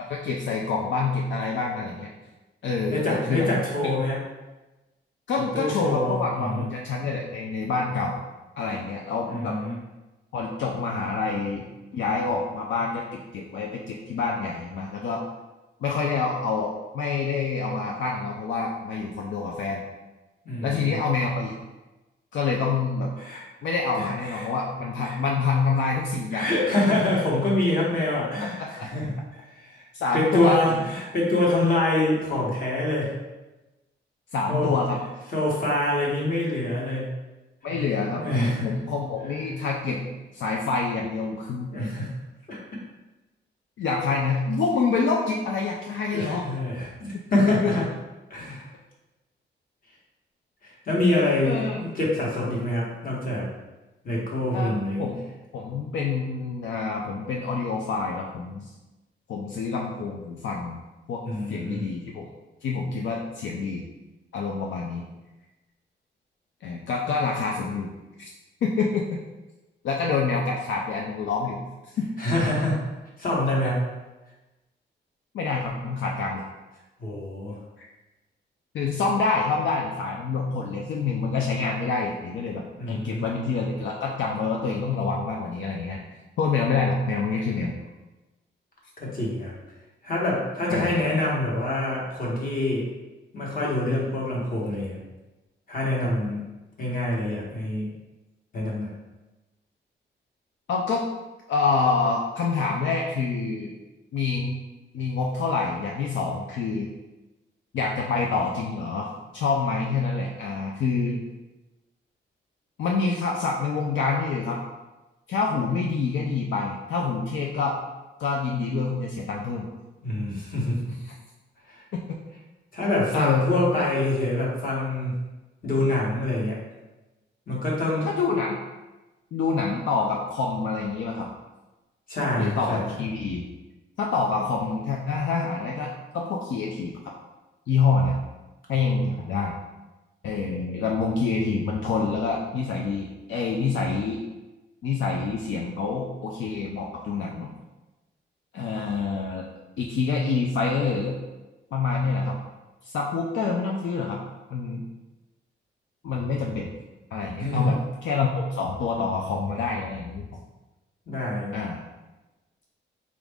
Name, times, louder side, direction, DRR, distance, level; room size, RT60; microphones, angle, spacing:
voice 1, 0.0-2.1 2.6-3.5 5.3-8.2 8.6-9.6 10.3-11.6 11.9-15.2 15.8-19.8 20.6-21.5 22.3-23.1 23.6-26.8 28.8-28.9 29.9-30.8 34.3-35.3 37.6-40.0 40.3-41.8 43.8-46.4 47.6-47.7 51.4-51.8 54.5-55.2 55.5-58.7 59.3-60.8 61.1-61.2 61.5-62.3 62.6-63.8 64.3-65.0 66.6-67.9 68.2-68.3 68.6-69.2 69.8-71.6 72.0-72.1 75.3-76.4 78.7-86.0 86.4-87.7 90.7-90.9 100.7-101.0 101.5-103.7 104.1-104.6 104.9-106.9 107.7-111.2 112.8-114.6 115.3-117.8 118.2-119.7 121.9-122.0 123.1-123.8 128.1-128.6 129.3-131.3 132.4-133.5 134.0-136.9 137.7-138.2 138.7-139.5 140.2-144.2 144.8-147.5 148.5-149.5 149.8-151.2 151.7-152.4 152.8-154.2 154.5-154.8 156.0-156.7 157.1-157.8 158.0-160.4 161.5-161.8, left 4 dB, 80° left, 0 dB, 0.4 m, -27 dB
voice 2, 2.9-4.2 5.4-6.7 9.3-9.8 20.4-21.0 23.2-23.4 24.0-24.5 25.0-25.1 26.3-29.2 29.5-29.8 30.1-33.1 34.5-34.7 35.3-37.1 38.1-38.7 41.7-42.1 42.5-42.6 46.1-47.8 48.3-48.7 50.6-53.5 54.0-55.1 61.2-61.9 72.2-72.8 73.2-73.8 77.0-77.6 82.8-83.3 89.0-89.5 90.0-92.9 93.3-95.0 95.7-96.4 96.8-97.9 98.5-98.9 120.0-121.0 121.7-121.8 122.7-125.2 125.6-126.6 127.5-128.1 132.1-132.9 157.4-157.7 161.1-161.6, left 1 dB, 45° left, -4 dB, 1.0 m, -26 dB
4.1 x 2.4 x 3.4 m, 1.1 s
wide cardioid pair, 170°, 19 cm